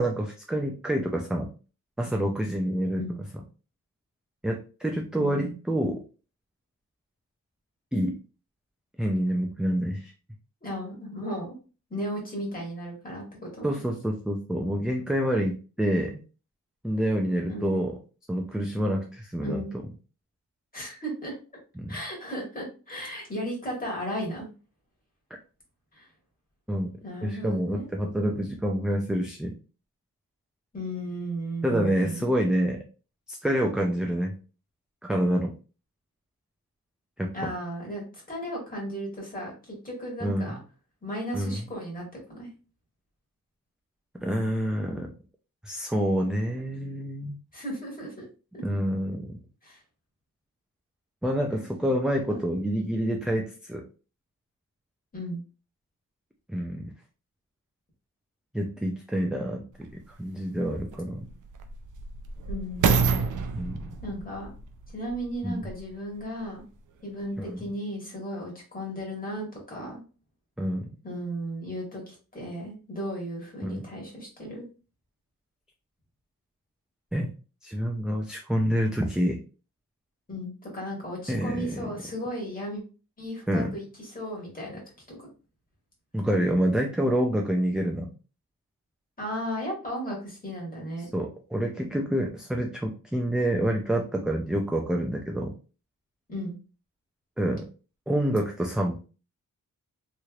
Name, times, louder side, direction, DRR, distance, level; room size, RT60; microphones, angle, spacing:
voice 1, 0.0-1.5 2.0-3.0 4.4-6.0 7.9-8.2 9.0-10.1 13.6-16.2 16.8-17.9 18.3-19.8 21.8-22.0 26.7-26.9 27.2-29.5 31.6-32.8 33.3-34.3 35.0-35.5 37.2-37.5 40.2-40.5 41.3-41.6 44.2-45.1 45.6-47.4 48.6-49.4 51.2-53.9 56.5-56.9 58.5-59.9 60.2-61.3 63.5-63.9 65.4-65.6 67.4-67.6 70.6-70.9 73.6-73.9 77.1-77.3 77.6-79.4 81.3-81.9 83.5-83.8 86.1-88.1 91.1-95.5 97.4-97.7 98.1-99.1, equal, ahead, 0 dB, 0.3 m, -27 dB
voice 2, 5.2-5.5 10.6-11.6 11.9-13.7 17.5-17.8 19.4-19.7 20.7-21.3 21.9-24.5 25.9-26.1 27.0-27.9 30.7-32.3 37.3-40.5 41.0-42.5 47.5-48.3 48.5-48.6 49.6-49.8 55.1-55.4 62.5-63.1 64.0-64.5 64.9-66.6 67.0-70.0 71.0-74.6 80.3-82.8 83.2-84.8 85.1-85.3 89.2-91.1 96.3-96.5, equal, 25° left, -3 dB, 1.5 m, -35 dB
sound 1, 59.8-59.9 60.6-65.9 66.6-66.7, right 5 dB, 60° right, 0.5 m, -29 dB
3.0 x 2.9 x 2.4 m, 0.35 s
wide cardioid pair, 125°, 34 cm